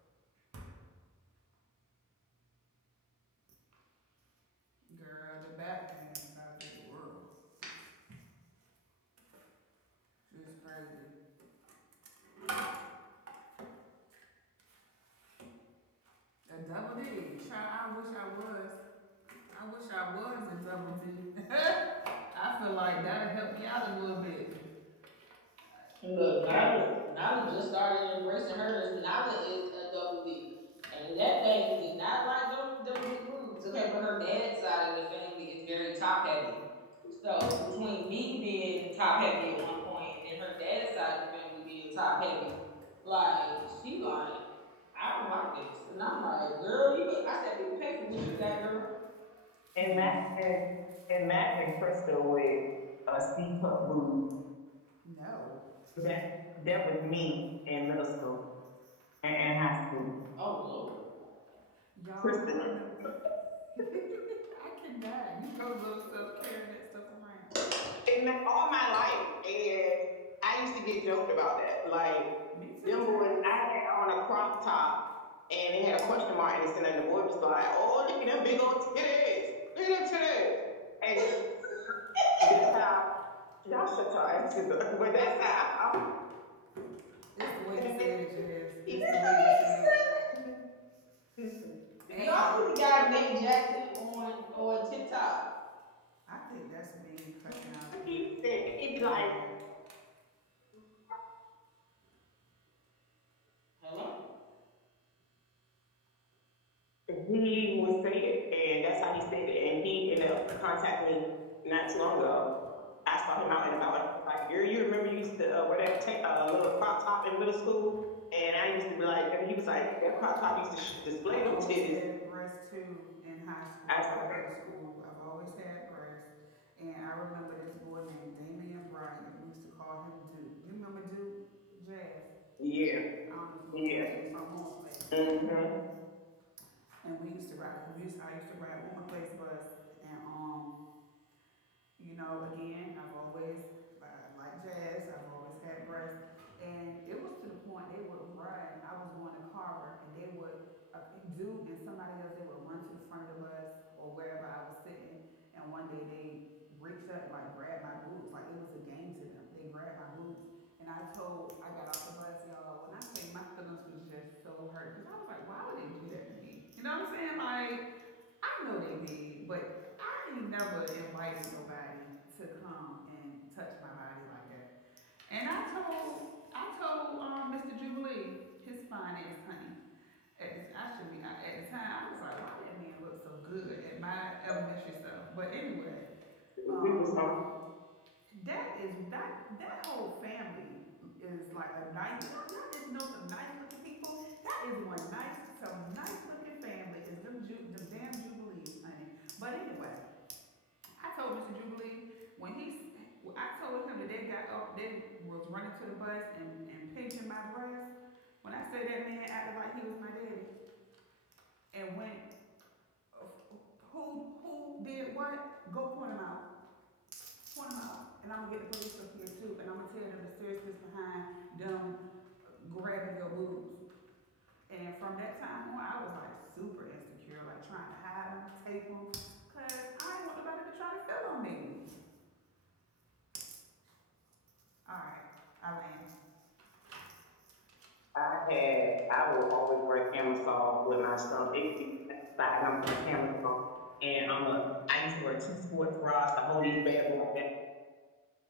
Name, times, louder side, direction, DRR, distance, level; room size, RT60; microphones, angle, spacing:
voice 1, 4.9-7.2 7.6-7.8 8.1-8.3 9.3-9.5 10.3-11.1 12.2-12.9 13.3-13.8 14.7-15.5 16.4-18.9 19.2-24.7 25.0-26.0 26.4-26.6 28.5-28.9 30.7-31.0 32.9-33.2 34.3-34.4 37.4-37.6 38.7-38.8 39.2-40.7 41.6-42.0 42.5-43.2 43.4-44.1 44.5-45.0 45.6-46.0 49.0-50.5 50.9-51.1 54.9-56.1 58.8-59.2 61.5-63.2 63.9-67.5 72.5-73.5 78.2-78.3 83.5-83.7 85.9-86.2 86.7-89.9 91.3-91.7 92.1-92.6 96.3-98.4 98.9-99.5 99.9-100.0 103.9-104.1 109.1-109.2 110.2-110.6 114.4-114.5 115.2-115.3 115.9-116.0 116.5-116.8 120.8-131.4 131.7-132.2 133.3-135.1 136.6-140.7 142.0-150.6 150.9-153.7 154.0-155.2 155.5-156.4 156.7-160.4 160.8-187.2 188.2-200.0 200.8-210.7 211.4-212.2 212.6-212.7 213.1-216.4 217.1-224.0 224.5-232.0 233.5-234.0 234.9-235.2 235.6-236.0 236.6-238.1 241.5-241.6 242.1-242.4 242.8-243.2 244.0-244.1 246.6-246.9 247.4-247.5, right 1 dB, 85° right, -1 dB, 0.4 m, -43 dB
voice 2, 26.0-30.4 30.9-33.0 33.3-36.6 37.2-37.5 37.8-42.5 43.0-44.4 44.9-48.8 60.4-61.0 67.5-67.6 81.1-81.4 82.1-82.5 89.0-90.2 92.2-95.4 103.8-104.1, equal, 40° right, -6 dB, 0.8 m, -31 dB
voice 3, 49.8-50.7 51.1-52.6 53.1-54.2 56.0-56.2 56.6-58.4 59.2-60.1 62.2-62.7 68.1-70.0 70.4-72.3 72.9-74.9 75.5-79.4 79.7-80.5 81.0-81.2 81.9-82.0 82.5-83.0 83.6-85.9 88.0-88.1 88.9-89.0 90.4-90.5 91.4-91.7 92.2-92.3 93.0-93.2 94.5-94.7 97.5-97.6 97.9-99.3 100.7-100.8 101.1-101.2 107.1-111.2 111.6-112.5 113.1-117.9 118.3-120.9 121.2-121.9 123.9-124.4 132.6-133.0 133.7-134.1 135.1-135.7 186.6-187.3 238.1-241.9 242.4-242.8 243.1-243.6 244.0-244.6 244.9-247.4, left 2 dB, 60° left, 1 dB, 0.4 m, -31 dB
2.8 x 2.0 x 3.2 m, 1.4 s
head